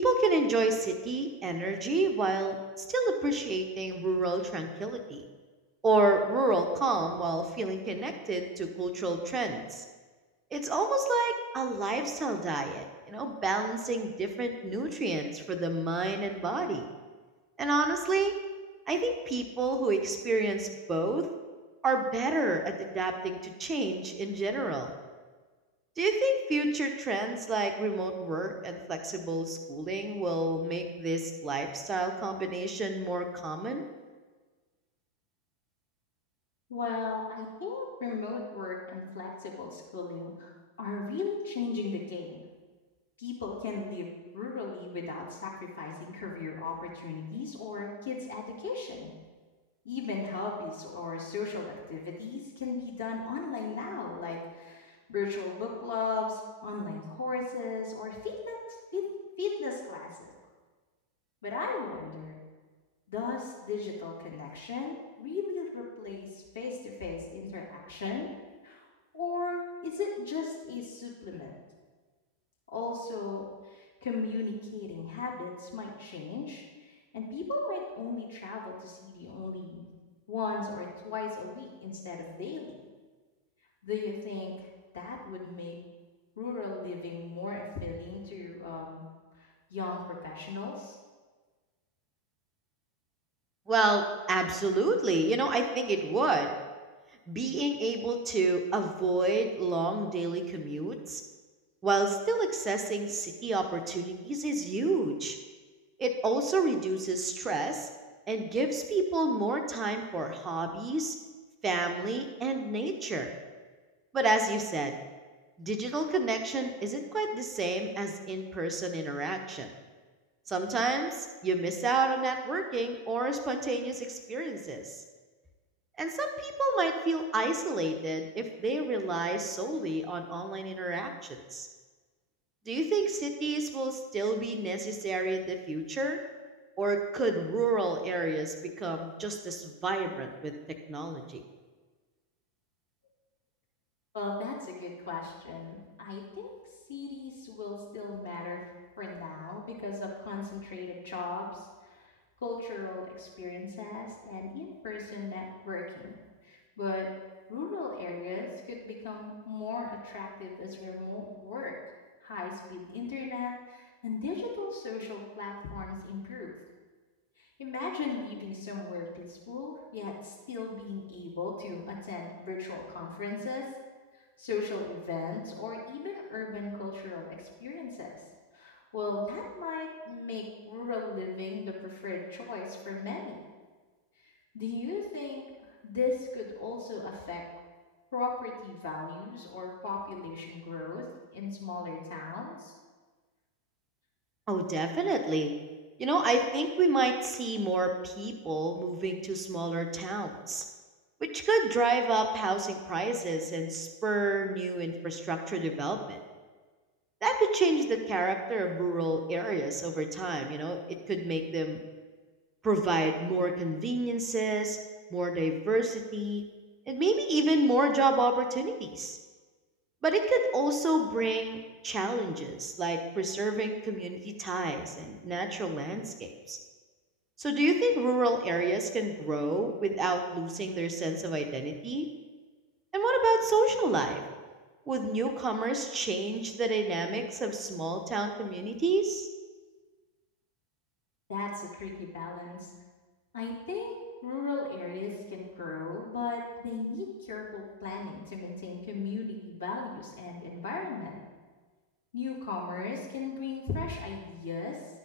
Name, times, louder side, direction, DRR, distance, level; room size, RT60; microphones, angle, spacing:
voice 1, 0.0-5.2 5.8-9.8 10.5-16.9 17.6-18.3 18.9-21.3 21.8-24.9 26.0-33.8 93.7-96.5 97.3-101.2 101.8-105.4 106.0-107.9 108.3-111.1 111.6-113.3 114.1-115.0 115.6-119.7 120.5-125.0 126.0-131.7 132.7-136.2 136.8-140.5 140.9-141.4 194.5-195.5 196.0-200.6 201.2-206.2 207.2-210.8 211.1-211.8 212.6-214.8 215.1-216.4 216.9-219.2 220.0-226.6 227.4-232.1 232.9-234.2 234.9-239.3, right 2 dB, 20° right, 5 dB, 0.8 m, -29 dB
voice 2, 36.7-40.5 40.8-42.4 43.2-49.1 49.8-59.1 59.4-60.3 61.4-62.4 63.1-68.3 68.6-68.8 69.1-71.5 72.7-79.8 80.3-82.8 83.8-84.7 84.9-85.7 86.4-89.0 89.3-91.0 144.1-146.5 146.9-148.7 149.0-152.1 152.4-157.1 157.5-161.8 162.2-166.6 167.4-173.7 174.1-178.2 178.5-183.4 184.2-187.4 188.1-191.1 191.3-192.7 241.3-242.7 243.3-244.0 244.2-251.2 252.1-254.9, left 4 dB, 65° left, -3 dB, 2.1 m, -37 dB
11.5 x 4.2 x 5.2 m, 1.4 s
figure-of-eight pair, 90°, 0 cm